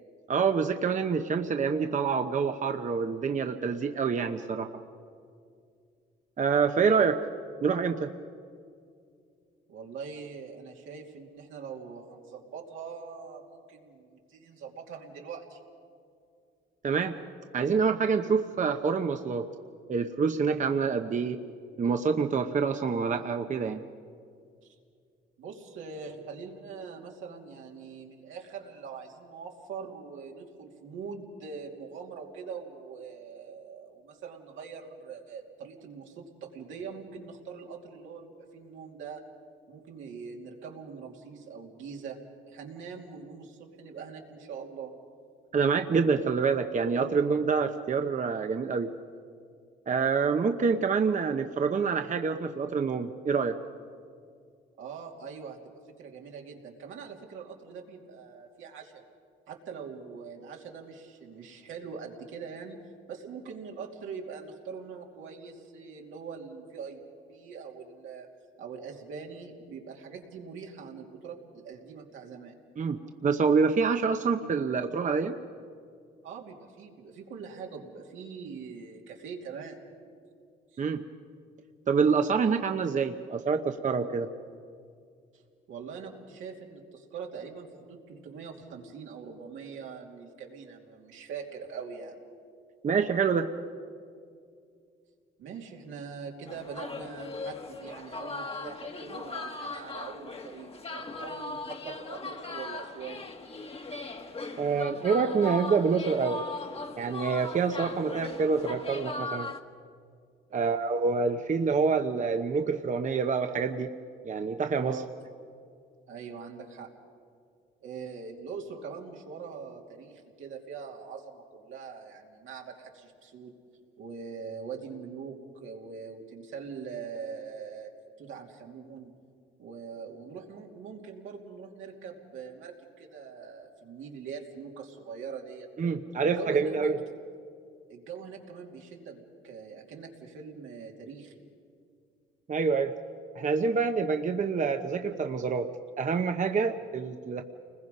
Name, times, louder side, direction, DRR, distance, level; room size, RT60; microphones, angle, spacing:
voice 1, 0.3-4.7 6.4-7.2 7.6-8.1 16.8-17.1 17.5-19.5 19.9-21.4 21.8-23.8 45.5-48.9 49.9-53.6 72.8-75.4 80.8-81.0 81.9-84.3 92.8-93.5 104.6-106.4 107.0-109.5 110.5-113.9 114.2-115.0 135.8-137.0 142.5-142.9 143.3-145.7 146.0-147.4, right 5 dB, 40° right, 6 dB, 0.9 m, -27 dB
voice 2, 9.7-15.6 24.6-24.8 25.4-39.2 39.7-42.2 42.5-44.9 54.8-55.6 55.9-59.0 59.5-62.8 63.1-67.0 67.3-68.3 68.6-72.5 76.2-79.8 80.7-80.8 85.7-92.2 95.4-103.3 110.5-110.7 114.8-115.1 116.1-116.9 117.8-123.6 124.0-127.9 128.2-129.1 129.6-135.7 136.2-136.9 137.9-141.4, right 6 dB, 85° right, 0 dB, 2.8 m, -43 dB
sound 1, 96.5-109.6, left 3 dB, 30° left, 1.5 m, -39 dB
29.5 x 20.5 x 5.4 m, 2.3 s
cardioid pair, 90°, 20 cm